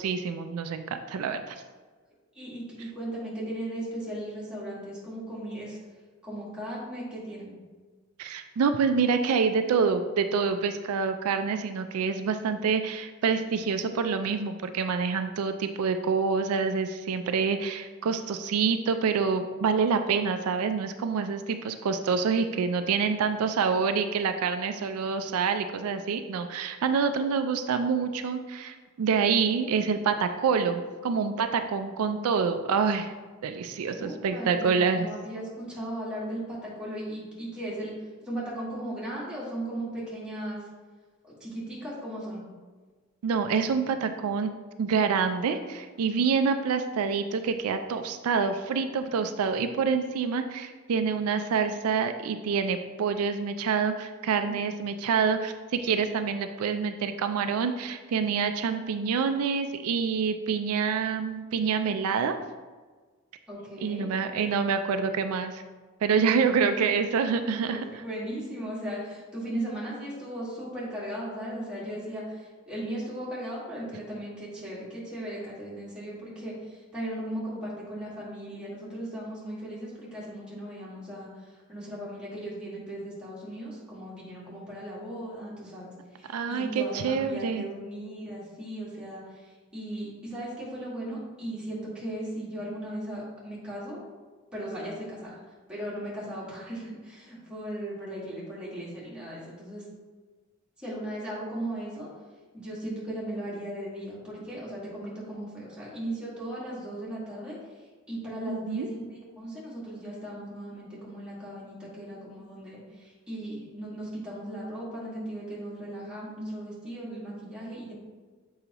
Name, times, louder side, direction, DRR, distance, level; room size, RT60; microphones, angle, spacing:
voice 1, 0.0-1.6 8.2-33.1 33.4-35.1 43.2-44.5 44.8-62.3 63.8-65.6 66.0-67.8 86.3-87.6 108.5-108.9, right 5 dB, 80° right, 8 dB, 0.4 m, -27 dB
voice 2, 2.3-5.8 6.2-7.6 33.9-37.9 38.2-40.7 41.2-42.5 54.4-54.6 63.5-64.1 66.4-66.6 67.7-94.0 94.5-95.4 95.7-99.9 100.8-102.1 102.5-117.9, right 1 dB, 5° right, -8 dB, 1.7 m, -37 dB
6.8 x 4.7 x 2.9 m, 1.4 s
head